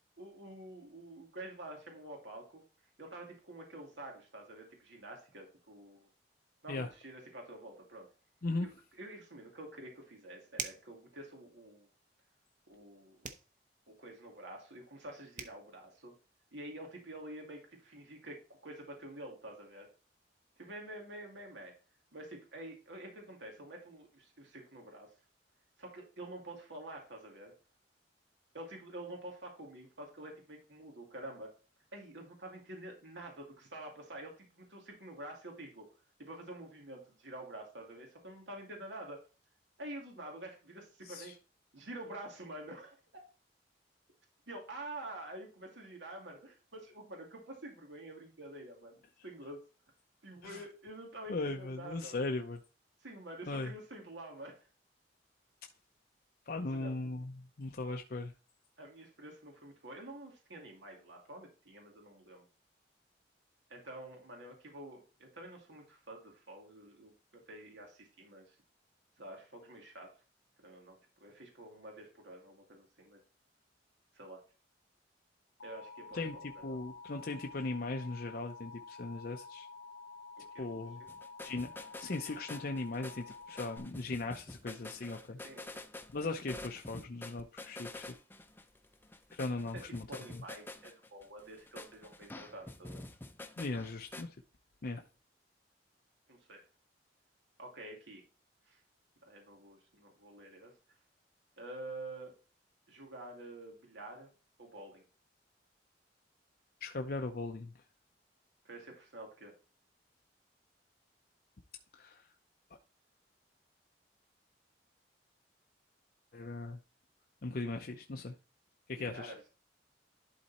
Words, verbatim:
O, o, o gajo lá chamou-me ao palco e ele estava tipo com aqueles ares, estás a ver? Tipo ginástica, tipo. Não, yeah. Descer assim para a tua volta, pronto. Uhum. Eu, eu, resumindo, o que ele queria que eu fizesse era que eu metesse o, o, o, o coisa no braço e começasse a girar o braço e aí ele, tipo, ele ia meio que tipo, fingir que a coisa bateu nele, estás a ver? Tipo, meio, meio, meio, meio, meio. Mas tipo, aí, aí o que acontece? Ele mete o, o circo no braço, só que ele não pode falar, estás a ver? Ele, tipo, ele não pode falar comigo, por causa que ele é tipo meio que mudo, caramba. Aí, eu não estava a entender nada do que se estava a passar. Ele tipo, meteu o circo no braço e ele tipo, tipo a fazer um movimento de girar o braço, estás a ver? Só que eu não estava a entender nada. Aí eu do nada, o gajo vira-se assim para mim, gira o braço, mano. E eu, ah! Aí eu começo a girar, mano. Mas, oh, mano, que eu passei vergonha a brincadeira, mano. Sem gosto. Tipo, eu, eu não estava a entender Ai, mano, nada. É sério, mano. Sim, mano, eu só eu saí de lá, mano. Pá, não estava à espera. A minha experiência não foi muito boa. Eu não sei se tinha animais lá, provavelmente tinha, mas eu não me lembro. Então, mano, eu aqui vou. Eu também não sou muito fã de fogos, eu, eu até ia assistir, mas sei lá, acho fogos meio chato. Não, tipo, eu fiz por uma vez por ano, alguma coisa assim, mas sei lá. Eu acho que é tem tipo. Que não tem tipo animais no geral, tem tipo cenas dessas. Tipo. Gina... Sim, circos não tem animais, tem tipo já ginastas e coisas assim, ok. Sim. Mas acho que é para os fogos no geral, porque os circos. Tipo... Eu não, não, costumam ter animais, é de boa, desde que eles sejam bem tratados, toda. É justo, tipo. Yeah. Não sei. Ok, aqui. Eu não vou, não vou ler esse. Uh, jogar uh, bilhar ou bowling? Jogar bilhar ou bowling? Queres ser profissional de quê? Era um bocadinho mais fixe, não sei. O que é que achas?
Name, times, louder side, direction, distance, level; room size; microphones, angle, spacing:
voice 1, 0.2-2.6 3.0-6.1 6.6-8.1 8.6-8.7 9.0-11.9 12.7-13.3 13.9-16.1 16.5-19.9 20.6-21.7 22.1-25.1 25.8-27.5 28.5-31.5 31.9-39.2 39.8-41.3 41.7-43.0 44.5-49.7 50.2-52.2 53.0-54.7 56.7-56.9 58.8-62.4 63.7-68.6 69.2-70.1 70.6-73.2 74.1-74.4 75.6-76.8 80.4-80.8 85.4-85.8 89.7-89.8 90.1-93.0 96.3-96.6 97.6-98.2 98.6-98.8 99.2-100.7 101.6-102.3 102.9-104.3 104.6-105.0 108.6-109.5 118.9-119.5, right 1 dB, 85° right, 2.5 m, -48 dB
sound 1, 10.6-11.0 13.2-13.5 15.0-15.1 15.4-15.6, right 6 dB, 45° right, 1.1 m, -41 dB
voice 2, 51.3-52.6 53.5-53.7 56.5-58.3 76.1-76.3 76.6-79.7 80.6-81.0 81.4-85.4 86.1-88.1 89.3-90.1 90.3-90.4 93.6-94.4 94.8-95.0 106.8-107.7 111.9-112.3 116.3-116.8 117.4-118.3 118.9-119.3, left 2 dB, 55° left, 0.7 m, -38 dB
Alarm, 75.6-83.8, left 4 dB, 75° left, 1.1 m, -50 dB
sound 2, 81.1-94.2, left 2 dB, 10° left, 0.6 m, -48 dB
11.5 x 4.2 x 4.2 m
head